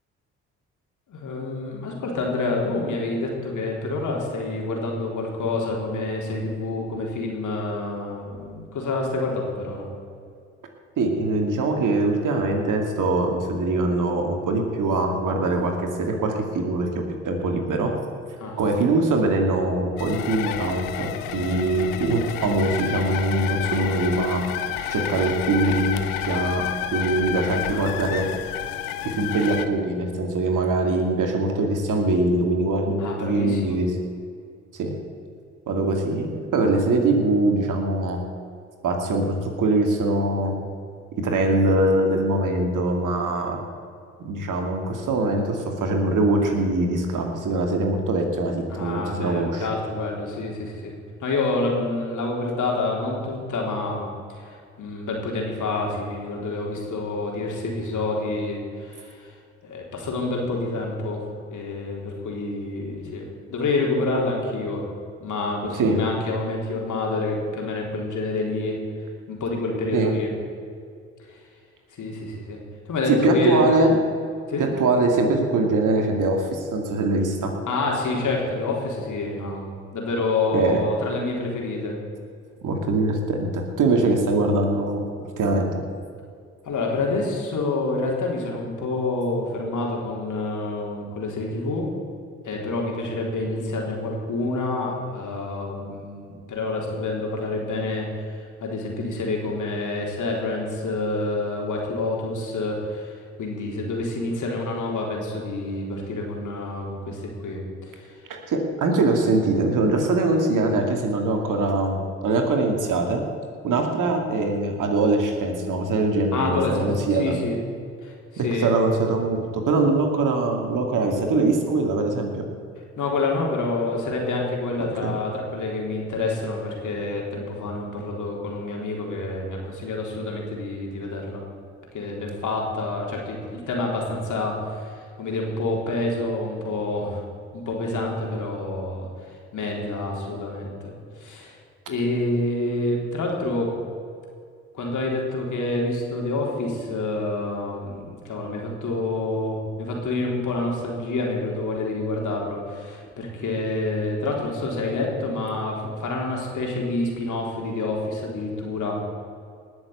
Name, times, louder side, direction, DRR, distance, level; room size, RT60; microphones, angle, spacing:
voice 1, 1.1-9.8 18.4-18.6 27.7-28.2 33.0-33.8 48.7-50.9 51.2-59.3 59.6-61.2 61.5-64.8 65.2-68.8 69.3-70.3 71.3-71.4 71.9-72.6 72.9-73.6 74.5-74.7 77.7-82.0 84.0-84.1 86.7-91.9 92.4-108.1 116.3-117.6 118.0-118.7 123.0-131.4 131.9-137.2 137.5-139.1 139.5-140.9 141.2-141.6 141.9-143.7 144.7-159.0, left 2 dB, 60° left, -1 dB, 3.8 m, -28 dB
voice 2, 11.0-16.9 17.3-17.9 18.6-24.4 24.9-28.2 29.1-33.9 34.8-34.9 35.7-38.2 38.8-40.5 41.2-43.6 44.2-49.7 65.7-66.0 69.9-70.1 73.1-74.0 74.6-77.5 80.5-80.8 82.6-85.0 85.4-85.7 108.3-113.2 113.6-117.3 118.4-122.5 124.8-125.2, right 2 dB, 65° right, 3 dB, 2.5 m, -22 dB
sound 1, 20.0-29.7, left 11 dB, 80° left, 0.9 m, -30 dB
19.0 x 7.2 x 8.1 m, 2.3 s
hypercardioid pair, 45°, 34 cm